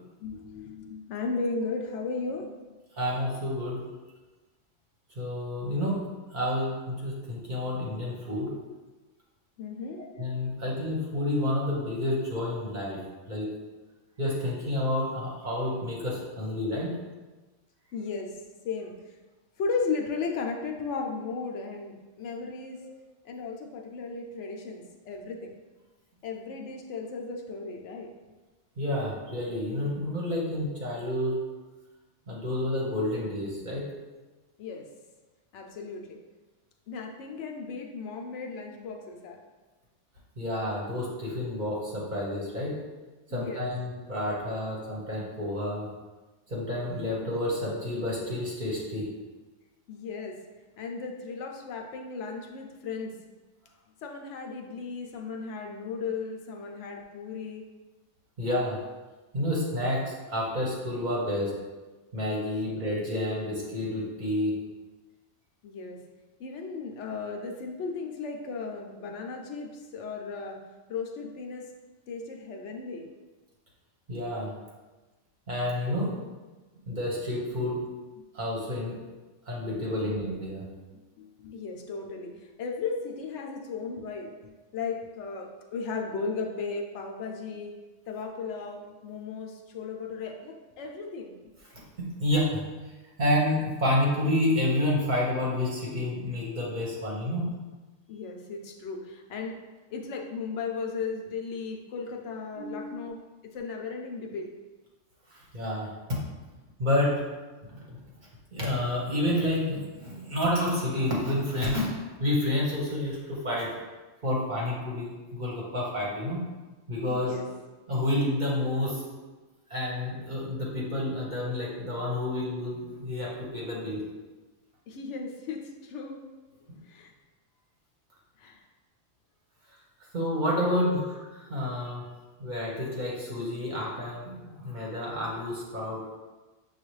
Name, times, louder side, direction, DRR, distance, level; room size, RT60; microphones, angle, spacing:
voice 1, 0.2-2.6 9.6-10.0 17.9-18.3 18.6-18.9 19.6-22.8 23.2-25.5 26.2-28.1 34.6-34.9 35.5-36.2 36.9-39.4 43.3-43.7 49.9-50.4 50.8-53.1 54.0-57.6 65.6-66.0 66.4-70.6 70.9-71.6 72.1-73.1 81.2-87.7 88.1-91.4 97.5-97.6 98.1-99.6 99.9-103.2 103.4-104.5 117.0-117.4 124.9-126.2 126.8-127.1 128.4-128.6 130.6-131.0, left 4 dB, 75° left, 1 dB, 0.9 m, -35 dB
voice 2, 2.9-3.8 5.2-6.0 6.3-8.5 10.1-13.0 13.3-13.5 14.2-16.9 22.8-22.9 28.8-31.3 32.3-33.8 40.4-42.8 43.3-45.9 46.5-49.1 58.4-58.8 59.3-61.5 62.1-64.6 74.1-74.5 75.5-76.1 76.9-77.8 78.3-79.0 79.5-80.6 91.7-92.6 93.2-97.5 102.5-103.0 105.3-106.2 106.8-107.1 108.5-111.9 112.2-113.7 114.2-116.4 116.9-117.3 117.9-119.0 119.7-124.0 130.1-132.0 132.4-136.0, left 1 dB, 40° right, -4 dB, 1.0 m, -29 dB
6.5 x 2.4 x 3.1 m, 1.2 s
omnidirectional pair, 1.3 m